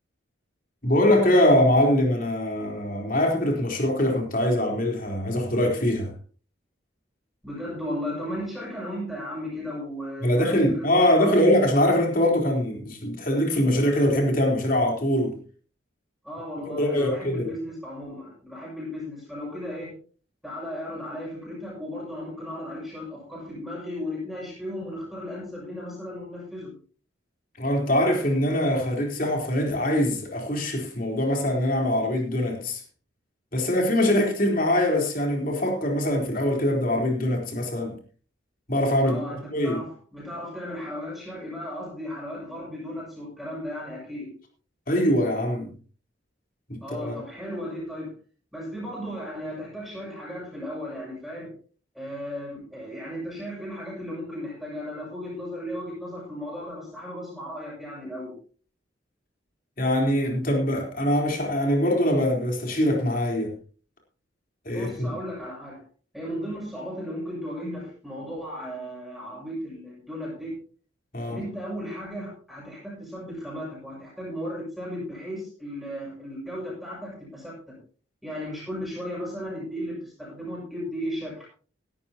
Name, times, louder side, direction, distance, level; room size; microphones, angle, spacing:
voice 1, 0.8-6.1 10.2-15.4 16.7-17.5 27.6-32.8 33.5-38.0 38.7-39.2 39.5-39.8 44.9-45.7 46.7-47.2 59.8-63.6 64.7-65.1 71.1-71.4, left 1 dB, 45° left, 4.0 m, -23 dB
voice 2, 7.4-11.4 16.2-19.9 20.4-26.7 39.0-44.3 46.8-48.1 48.5-51.5 51.9-58.3 64.6-65.8 66.1-70.6 71.3-77.8 78.2-81.5, equal, ahead, 6.6 m, -35 dB
16.5 x 13.0 x 3.0 m
head